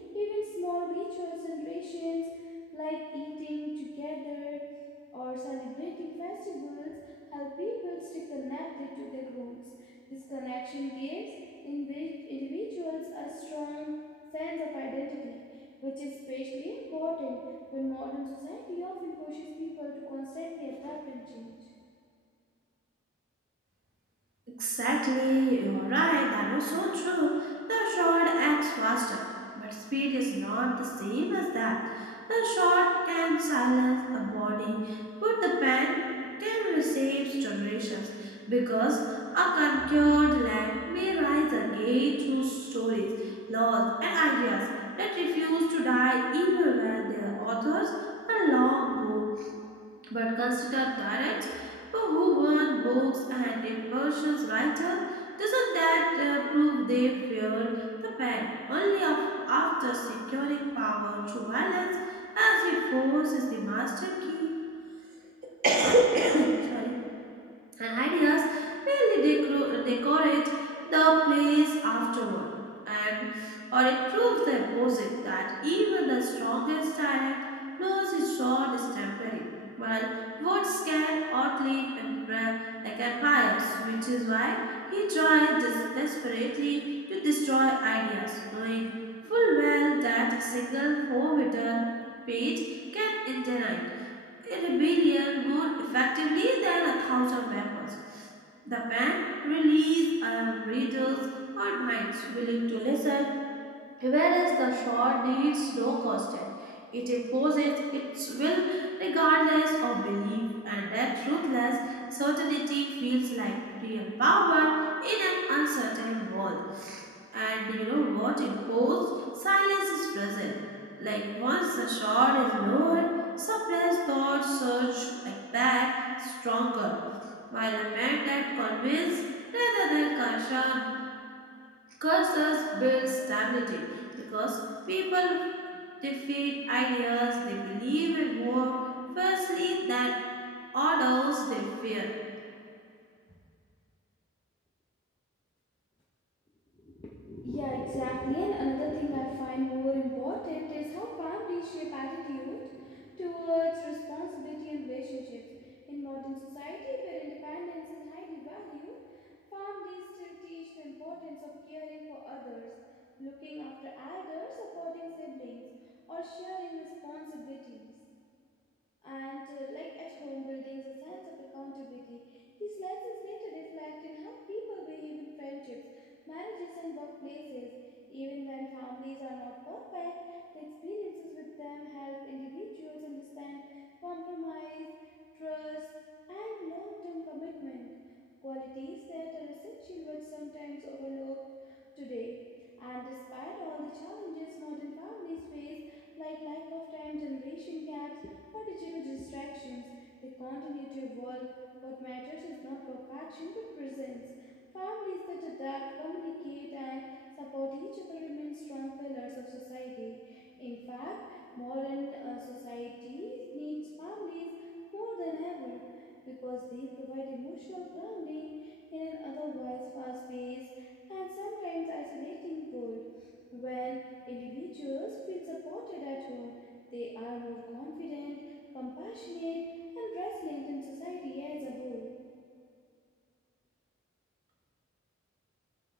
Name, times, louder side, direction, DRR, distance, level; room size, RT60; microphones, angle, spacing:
voice 1, 0.0-2.3 2.7-4.6 5.1-11.3 11.6-13.9 14.3-17.4 17.7-21.7 146.8-162.7 163.2-165.6 166.1-167.9 169.0-171.2 171.5-177.7 178.1-184.9 185.4-185.8 186.3-187.9 188.4-191.4 191.7-192.3 192.8-199.9 200.4-201.5 201.8-204.5 204.7-214.5 214.9-215.8 216.3-223.0 223.5-224.0 224.3-226.5 226.9-228.4 228.7-229.6 230.0-232.1, left 1 dB, 25° left, -5 dB, 0.7 m, -39 dB
voice 2, 24.6-29.2 29.5-44.7 45.0-47.9 48.3-49.3 50.1-61.9 62.4-64.5 65.6-67.0 67.8-72.5 72.8-77.5 77.8-79.4 79.8-80.1 80.4-84.6 84.9-86.8 87.1-88.9 89.2-91.9 92.3-93.8 94.4-98.3 98.6-101.3 101.6-103.3 104.0-117.0 117.3-119.0 119.4-120.6 121.0-123.1 123.4-125.9 126.2-127.0 127.5-129.2 129.5-130.9 132.0-133.9 134.2-134.6 134.9-135.4 136.0-138.9 139.1-140.2 140.7-142.1, right 1 dB, 40° right, -1 dB, 1.2 m, -27 dB
13.5 x 6.9 x 3.4 m, 2.4 s
head